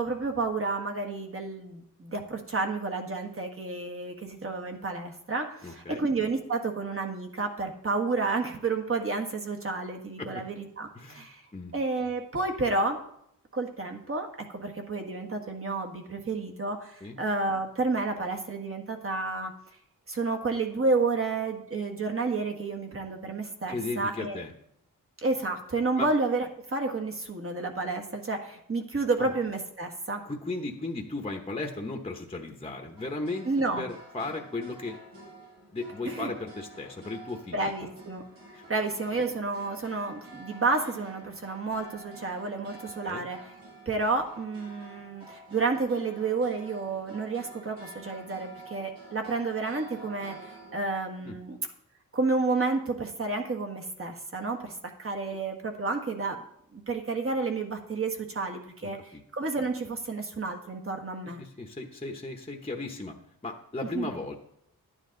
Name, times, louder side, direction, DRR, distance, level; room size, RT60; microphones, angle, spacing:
voice 1, 0.0-11.4 11.7-13.0 13.5-19.5 20.1-24.4 25.2-30.2 33.4-33.8 36.0-36.3 37.5-38.2 38.7-43.4 43.8-51.6 52.1-56.4 56.7-61.4 63.9-64.1, right 3 dB, 35° right, 3 dB, 1.5 m, -30 dB
voice 2, 5.6-6.0 10.2-10.4 10.9-11.3 11.5-11.7 17.0-17.2 23.7-24.5 26.0-26.1 29.2-29.3 30.2-33.5 33.8-35.0 35.7-37.9 38.5-38.6 43.0-43.2 51.2-51.4 58.8-59.2 61.4-63.2 63.4-64.5, left 2 dB, 15° left, 3 dB, 1.1 m, -36 dB
sound 1, 33.0-50.8, right 2 dB, 75° right, 4.4 m, -49 dB
11.5 x 9.6 x 3.9 m, 0.73 s
wide cardioid pair, 100°, 36 cm